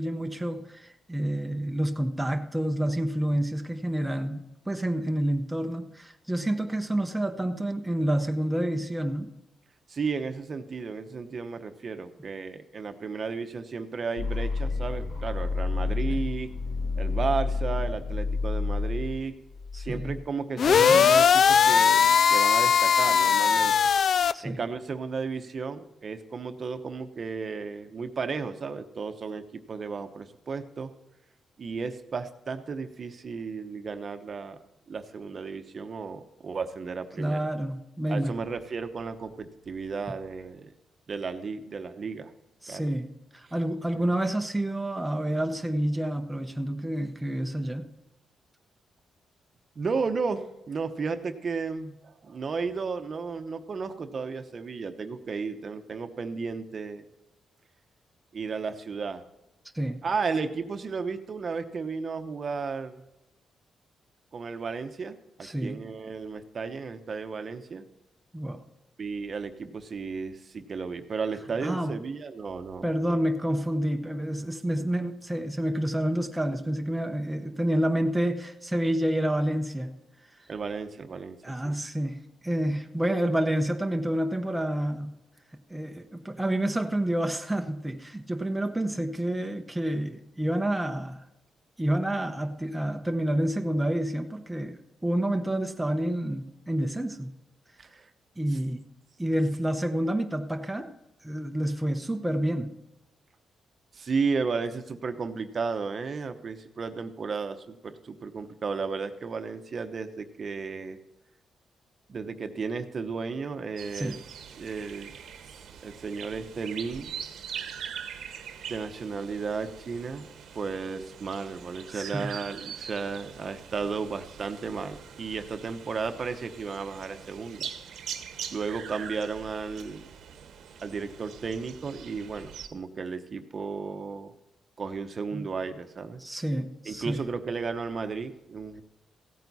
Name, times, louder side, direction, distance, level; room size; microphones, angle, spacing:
voice 1, 0.0-9.3 16.1-16.2 19.7-20.2 24.3-24.6 37.2-38.3 42.6-43.1 43.3-47.9 59.7-60.0 65.4-65.8 68.3-68.6 71.6-72.0 72.8-79.9 81.4-82.2 82.4-85.2 85.7-91.2 91.8-97.3 98.4-98.8 99.2-100.9 101.2-102.8 113.9-114.2 121.9-122.3 135.3-135.5 136.2-137.3, right 1 dB, 10° right, 0.8 m, -29 dB
voice 2, 9.9-16.5 17.0-19.3 19.8-23.7 24.4-30.9 31.6-34.6 34.9-37.4 38.1-40.7 41.1-42.3 42.7-42.9 43.5-43.6 43.9-44.1 49.8-57.0 58.3-59.2 60.0-62.9 64.3-67.8 69.0-73.2 80.5-81.8 97.8-98.1 103.9-111.0 112.1-114.2 114.5-115.2 115.8-117.1 118.7-120.3 120.5-127.7 128.5-130.1 130.8-134.3 134.8-136.2 136.8-138.8, right 5 dB, 45° right, 0.9 m, -34 dB
sound 1, 14.2-20.2, left 4 dB, 85° left, 2.4 m, -30 dB
sound 2, 20.6-24.3, left 7 dB, 55° left, 0.4 m, -19 dB
sound 3, 113.8-132.7, right 8 dB, 85° right, 1.1 m, -42 dB
16.0 x 9.0 x 4.1 m
cardioid pair, 105°, 0 cm